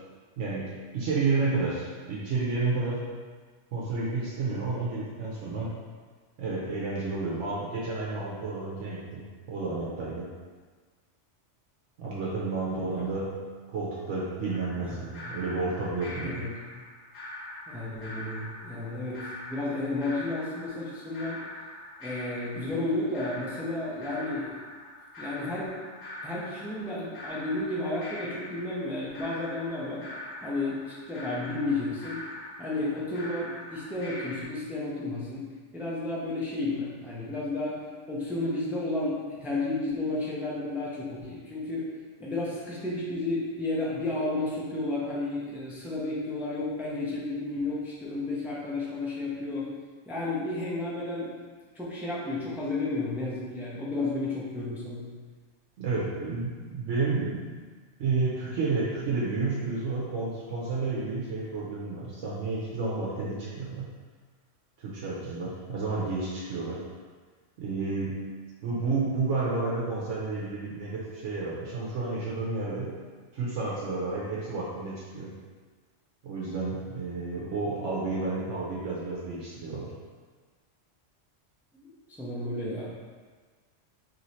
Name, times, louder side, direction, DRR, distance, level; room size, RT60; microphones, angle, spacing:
voice 1, 0.4-3.0 3.7-5.7 6.4-10.3 12.0-13.4 13.7-16.4 55.8-57.6 58.0-63.9 64.8-66.8 67.6-68.2 68.6-72.9 73.3-75.3 76.2-79.9, right 3 dB, 80° right, -6 dB, 1.1 m, -31 dB
voice 2, 12.7-13.1 16.2-16.8 17.7-21.4 22.0-24.5 25.2-25.8 26.2-30.0 30.4-32.2 32.6-35.5 35.7-37.8 38.1-41.9 42.2-49.7 50.1-51.3 51.8-55.1 81.7-82.9, left 2 dB, ahead, -6 dB, 0.5 m, -32 dB
sound 1, 14.5-34.4, left 1 dB, 70° left, 1.1 m, -43 dB
3.3 x 3.1 x 4.1 m, 1.5 s
omnidirectional pair, 1.2 m